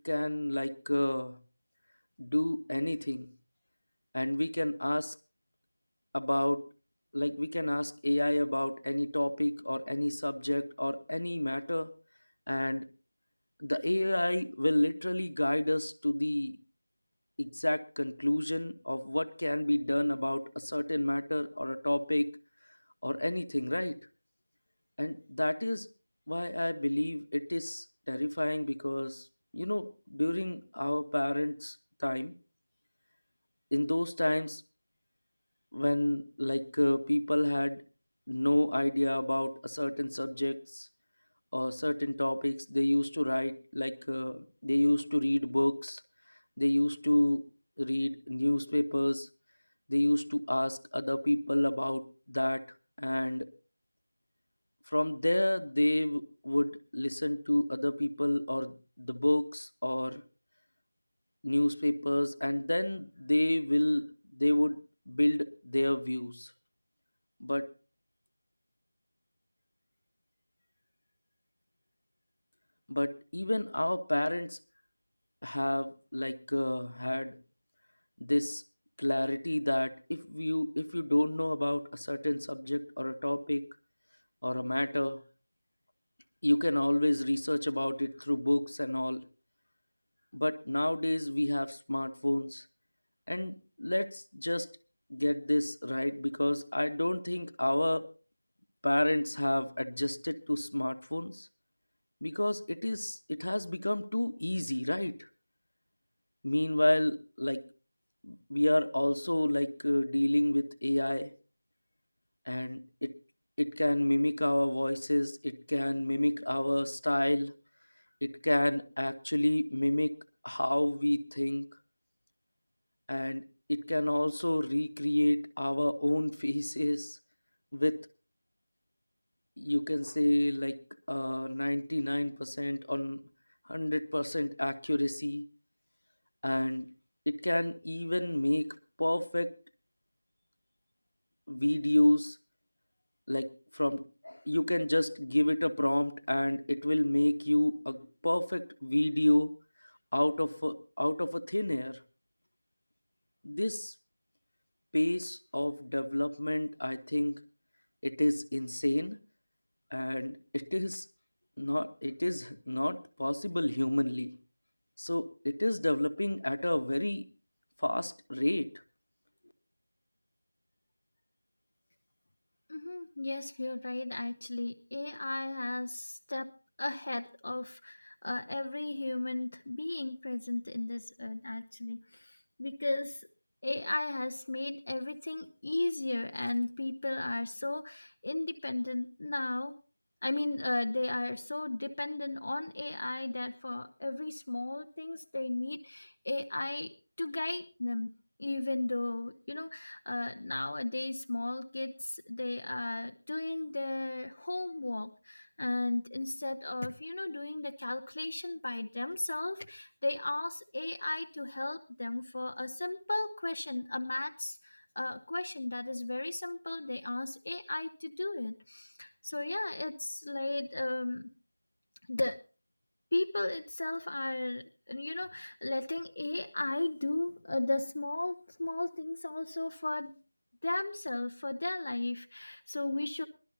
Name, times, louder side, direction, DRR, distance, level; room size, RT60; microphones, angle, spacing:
voice 1, 0.0-1.4 2.2-3.3 4.1-5.1 6.1-6.6 7.1-11.9 12.5-12.9 13.6-16.6 17.4-22.4 23.0-24.0 25.0-25.9 26.3-29.3 29.5-32.3 33.7-34.6 35.7-37.8 38.3-40.9 41.5-46.0 46.6-47.4 47.8-49.3 49.9-52.6 53.0-53.5 54.9-60.2 61.4-64.1 64.3-64.8 65.1-66.5 67.4-67.7 72.9-74.6 75.4-77.4 78.2-78.6 79.0-83.7 84.4-85.2 86.4-89.2 90.3-92.6 93.3-94.7 95.1-98.1 98.8-101.5 102.2-105.3 106.4-107.6 108.2-111.3 112.5-113.1 113.6-117.5 118.2-120.1 120.4-121.7 123.1-123.4 123.7-127.2 127.7-128.0 129.6-130.8 131.1-133.2 133.7-135.4 136.4-136.9 137.3-139.5 141.5-142.4 143.3-149.5 150.1-152.0 153.4-153.9 154.9-157.4 158.0-159.2 159.9-161.0 161.6-164.4 165.0-167.3 167.8-168.7, left 1 dB, 75° left, 10 dB, 1.3 m, -30 dB
voice 2, 172.7-176.5 176.8-183.3 183.6-189.7 190.2-196.9 197.2-198.1 198.4-221.3 222.1-222.4 223.1-230.1 230.6-233.3, left 2 dB, 50° left, 4 dB, 0.8 m, -35 dB
21.0 x 12.5 x 2.8 m, 0.35 s
figure-of-eight pair, 170°, 0 cm